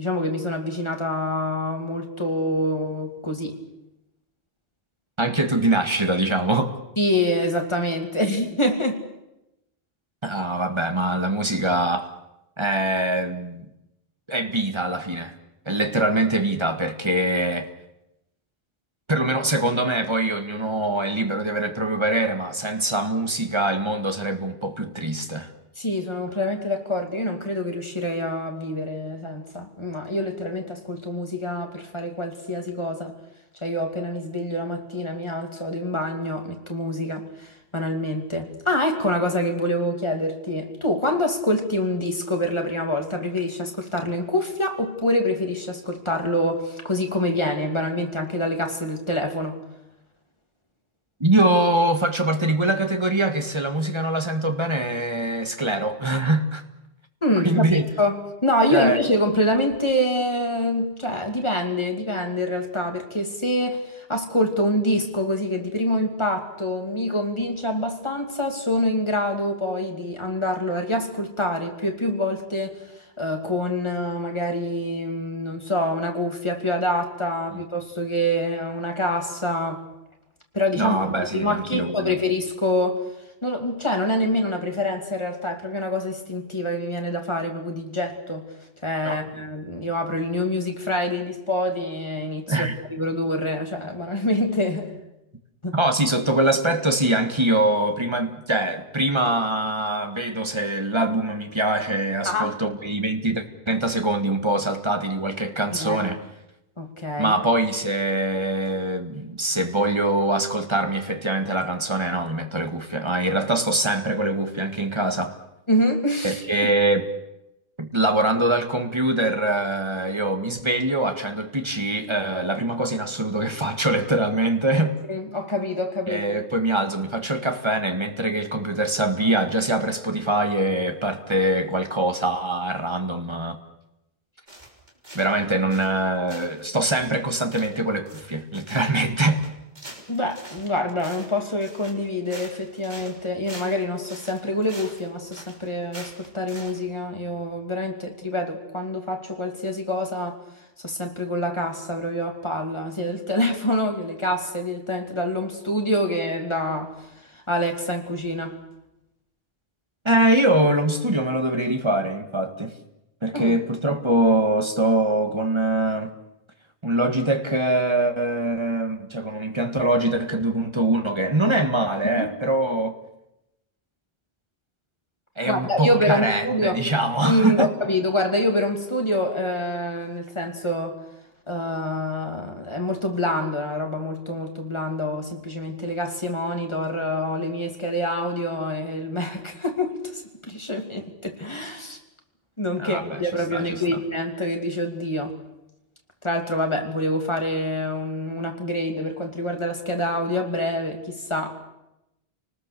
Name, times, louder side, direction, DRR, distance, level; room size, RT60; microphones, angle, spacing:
voice 1, 0.0-3.6 7.0-9.0 25.8-33.1 33.6-49.6 57.2-72.8 73.2-79.8 80.5-83.0 83.4-88.5 88.8-94.9 95.6-95.8 102.2-102.5 105.7-106.0 106.8-107.4 115.7-116.7 125.1-126.4 140.1-150.4 150.8-157.1 157.3-158.6 163.3-163.6 172.1-172.3 175.5-176.8 177.2-181.0 181.5-192.0 192.6-195.3 196.2-201.6, left 1 dB, 30° left, 3 dB, 2.6 m, -26 dB
voice 2, 5.2-6.7 10.2-12.1 12.6-13.6 14.3-15.3 15.6-17.7 19.1-25.5 51.2-56.6 57.4-57.8 58.7-59.0 80.8-82.1 89.0-89.2 92.5-92.7 95.7-106.2 107.2-115.4 116.2-117.0 117.8-124.9 126.1-133.6 135.1-139.4 160.0-162.7 163.2-166.1 166.8-173.0 175.4-177.7 192.8-193.2 193.5-193.8, right 1 dB, 25° right, 6 dB, 1.8 m, -23 dB
sound 1, 134.5-135.4 135.7-136.0 136.3-146.8, right 1 dB, 45° right, 3.7 m, -44 dB
29.5 x 19.5 x 6.9 m, 0.89 s
omnidirectional pair, 1.0 m